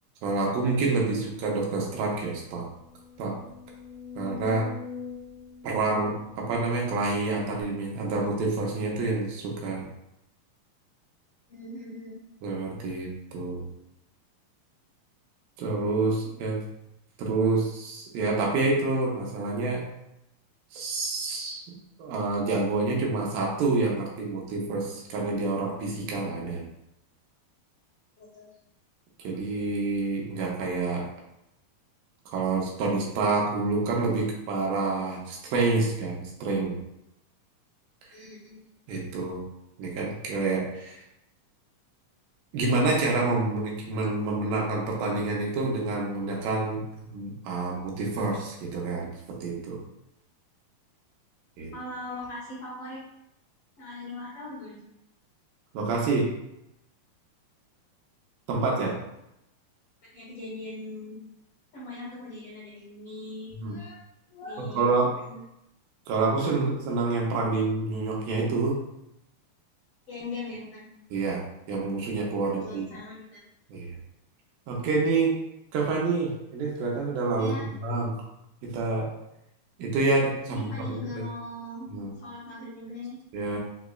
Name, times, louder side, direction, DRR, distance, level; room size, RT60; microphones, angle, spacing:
voice 1, 0.2-2.7 3.2-3.4 4.2-4.7 5.6-9.9 12.4-13.6 15.6-16.6 17.2-19.9 20.7-26.6 29.2-31.1 32.3-36.8 38.9-39.4 39.8-41.0 42.5-46.8 47.1-49.8 51.6-51.7 55.7-56.3 58.5-59.0 63.6-63.8 64.6-65.1 66.1-68.8 71.1-72.8 73.7-74.0 74.7-75.4 75.7-78.1 78.6-79.1 79.8-81.2 81.9-82.2 83.3-83.6, right 3 dB, 85° right, -2 dB, 2.5 m, -28 dB
sound 1, 2.7-6.9 7.6-7.7, left 6 dB, 70° right, 0.9 m, -43 dB
voice 2, 11.5-12.2 28.2-28.5 38.1-38.6 51.7-53.0 53.8-54.9 60.1-61.2 61.7-64.0 64.3-65.4 66.4-66.5 70.1-70.9 72.4-73.4 77.4-77.7 80.5-81.9 82.2-83.2, left 2 dB, 85° left, -7 dB, 1.2 m, -40 dB
5.9 x 2.0 x 2.3 m, 0.84 s
omnidirectional pair, 3.9 m